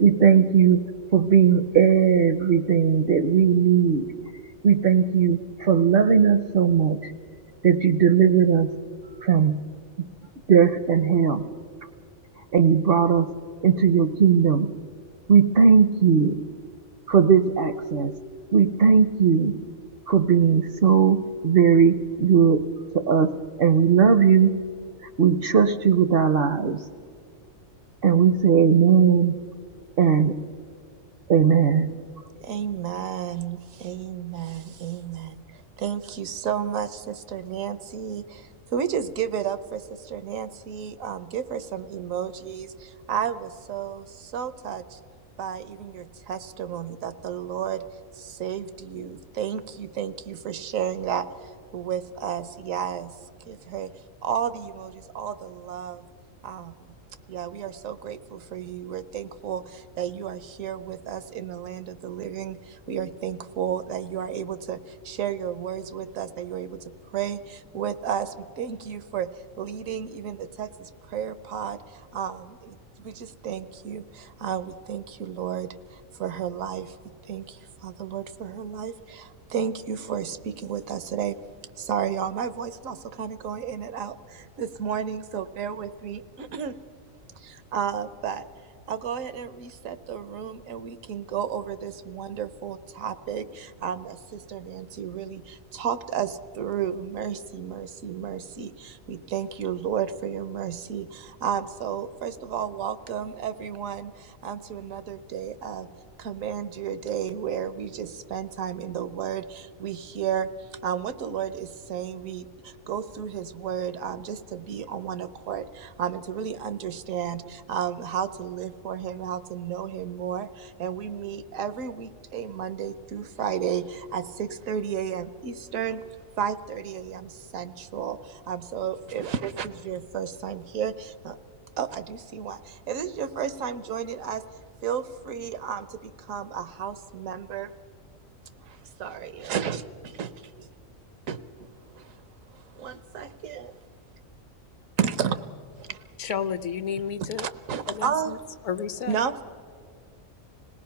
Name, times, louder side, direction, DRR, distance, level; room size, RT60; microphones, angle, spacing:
voice 1, 0.0-4.1 4.6-7.1 7.6-8.8 9.2-9.6 10.0-10.1 10.5-11.5 12.5-13.3 13.6-14.7 15.3-16.5 17.1-18.1 18.5-19.6 20.1-24.6 25.2-26.8 28.0-29.4 30.0-30.3 31.3-31.9, right 7 dB, 55° right, 11 dB, 0.7 m, -18 dB
voice 2, 32.4-45.0 45.4-47.9 48.1-53.1 53.5-53.9 54.2-56.1 56.4-56.9 57.3-69.3 69.6-77.0 77.2-81.4 81.8-86.8 87.4-88.4 88.9-105.9 106.2-126.0 126.4-131.4 131.8-134.4 134.8-137.7 138.6-140.7 141.3-141.7 141.9-142.2 142.5-143.7 145.0-145.4 145.7-146.1 147.4-148.4 149.1-149.4, right 8 dB, 80° right, 14 dB, 1.1 m, -32 dB
voice 3, 146.2-147.5 147.9-148.4 148.6-149.2, left 8 dB, 65° left, 12 dB, 1.0 m, -31 dB
26.0 x 18.5 x 5.7 m, 2.2 s
omnidirectional pair, 1.4 m